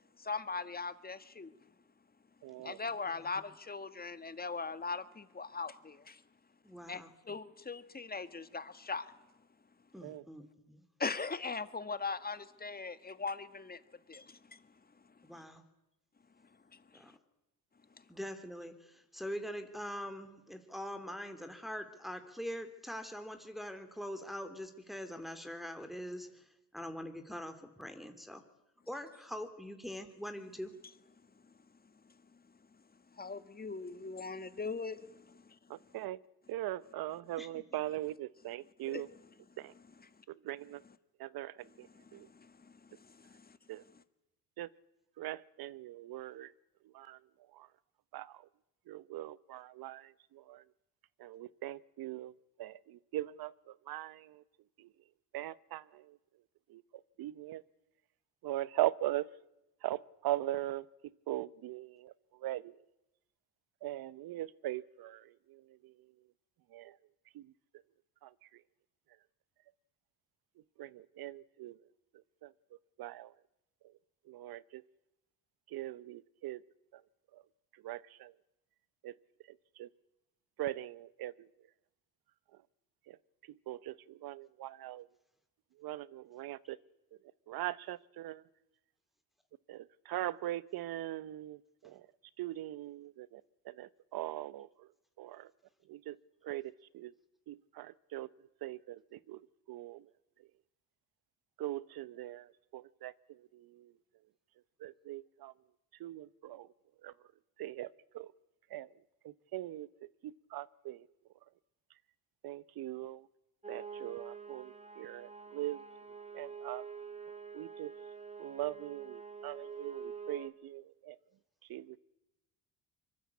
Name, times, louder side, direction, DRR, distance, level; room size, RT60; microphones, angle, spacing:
voice 1, 0.2-1.5 2.6-6.2 6.9-9.1 11.0-13.8 14.1-14.6 16.9-17.1 33.2-35.4 38.9-39.2 39.7-40.1 41.9-42.7 43.0-43.6, left 4 dB, 25° left, 12 dB, 1.8 m, -40 dB
voice 2, 2.4-2.8 10.0-10.2 35.7-36.2 36.5-39.1 39.6-39.7 40.4-40.8 41.2-41.9 42.1-42.3 43.7-43.8 44.6-44.7 45.2-46.5 46.9-47.2 48.1-48.3 48.9-50.1 50.5-50.6 51.2-52.3 52.6-53.5 53.9-54.3 55.3-55.8 56.7-56.8 57.2-57.6 58.4-59.2 59.8-60.8 61.3-62.1 62.4-62.7 63.8-65.2 66.7-66.9 67.4-67.5 70.8-71.7 72.4-72.5 73.0-73.3 74.3-74.8 75.7-76.6 77.8-78.3 79.0-79.1 79.8-79.9 80.6-81.3 83.7-85.0 85.8-86.8 87.5-88.4 89.7-91.6 91.8-91.9 92.4-93.4 93.7-94.7 95.2-95.5 95.9-96.1 96.4-97.1 97.5-98.3 98.6-99.4 99.7-100.0 101.6-102.5 102.7-103.1 104.8-105.5 106.0-106.7 107.0-107.1 107.6-107.9 108.1-108.3 108.7-108.9 109.5-109.9 110.2-111.0 112.4-113.2 113.7-115.8 116.3-116.8 117.5-117.9 118.4-121.1 121.7-122.0, right 15 dB, 65° right, 19 dB, 0.9 m, -40 dB
voice 3, 6.6-7.1 9.9-10.8 15.2-15.6 16.9-17.1 18.1-26.4 26.7-28.4 28.9-30.7 37.4-37.6, equal, ahead, 6 dB, 3.0 m, -43 dB
sound 1, 113.6-120.5, right 6 dB, 15° right, 2.4 m, -46 dB
24.5 x 22.5 x 8.4 m, 0.93 s
supercardioid pair, 75°, 39 cm